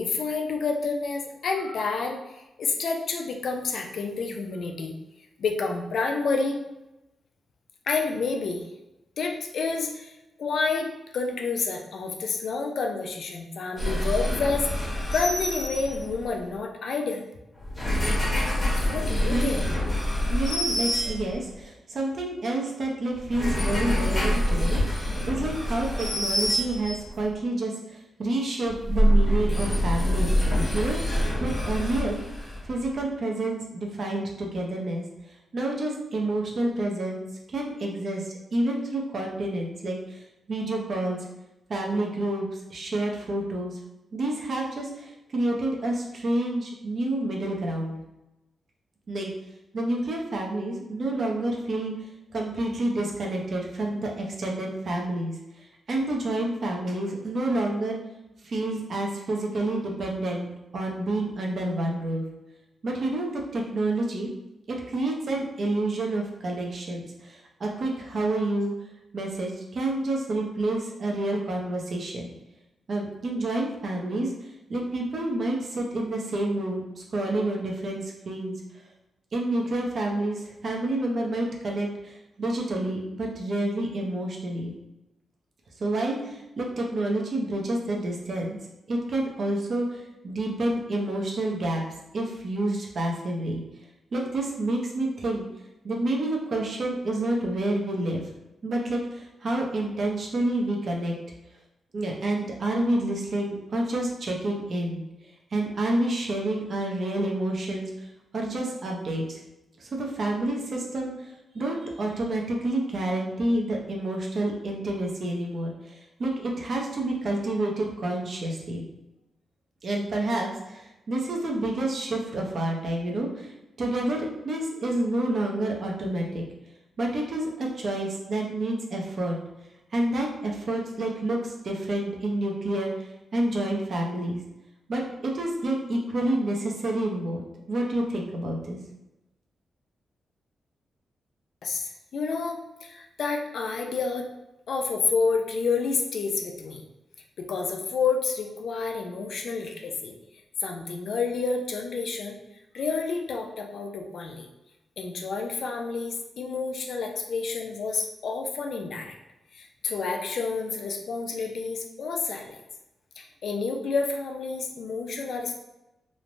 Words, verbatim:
find togetherness, and then structure becomes secondary, humanity become primary, and maybe that is quite conclusion of this long conversation. Family work best when they remain human, not idle. What do you think? You know, like yes, something else that like feels very relevant today is like how technology has quietly just reshaped the meaning of family. You know, like earlier, physical presence defined togetherness. Now, just emotional presence can exist even through continents like video calls, family groups, shared photos. These have just created a strange new middle ground. Like the nuclear families no longer feel completely disconnected from the extended families, and the joint families no longer feels as physically dependent on being under one roof. But you know the technology, it creates an illusion of connections. A quick how are you message can just replace a real conversation. Um, in joint families, like people might sit in the same room scrolling on different screens. In nuclear families, family member might connect digitally but rarely emotionally. So while like technology bridges the distance, it can also deepen emotional gaps if used passively. Like this makes me think that maybe the question is not where we live, but like how intentionally we connect. Yeah, and are we listening or just checking in? And are we sharing our real emotions or just updates? So the family system don't automatically guarantee the emotional intimacy anymore. Like it has to be cultivated consciously. And perhaps this is the biggest shift of our time, you know. Togetherness is no longer automatic, but it is a choice that needs effort. And that effort like looks different in nuclear and joint families. But it is like equally necessary in both. What do you think about this? You know, that idea of effort really stays with me because efforts require emotional literacy, something earlier generation rarely talked about openly. In joint families, emotional expression was often indirect through actions, responsibilities, or silence. In nuclear families, emotions are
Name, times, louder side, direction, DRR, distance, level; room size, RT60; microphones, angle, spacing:
voice 1, 0.0-4.9 5.4-6.6 7.9-8.7 9.2-17.3 18.7-19.6 141.6-144.3 144.7-146.8 147.4-150.1 150.6-152.4 152.7-154.5 155.0-159.1 159.5-162.6 163.2-165.5, left 4 dB, 65° left, 3 dB, 0.4 m, -29 dB
sound 1, 13.8-16.3 17.6-21.6 23.1-27.2 28.7-32.8, equal, 20° left, 1.1 m, -26 dB
voice 2, 20.3-31.0 31.4-32.2 32.7-35.0 35.5-41.2 41.7-43.8 44.1-48.0 49.1-49.3 49.7-51.9 52.3-55.3 55.9-58.0 58.4-62.2 62.8-64.3 64.7-68.7 69.1-72.3 72.9-76.8 77.1-78.6 79.3-84.7 85.8-88.6 88.9-91.8 92.1-93.6 94.1-95.5 95.8-98.2 98.6-101.1 101.9-105.0 105.5-108.1 108.3-109.4 109.8-111.3 111.5-118.9 119.8-123.5 123.8-126.4 127.0-129.4 129.9-134.4 134.9-137.4 137.7-138.8, right 1 dB, 50° right, -1 dB, 0.6 m, -29 dB
3.1 x 2.1 x 2.5 m, 0.95 s
wide cardioid pair, 130°, 0 cm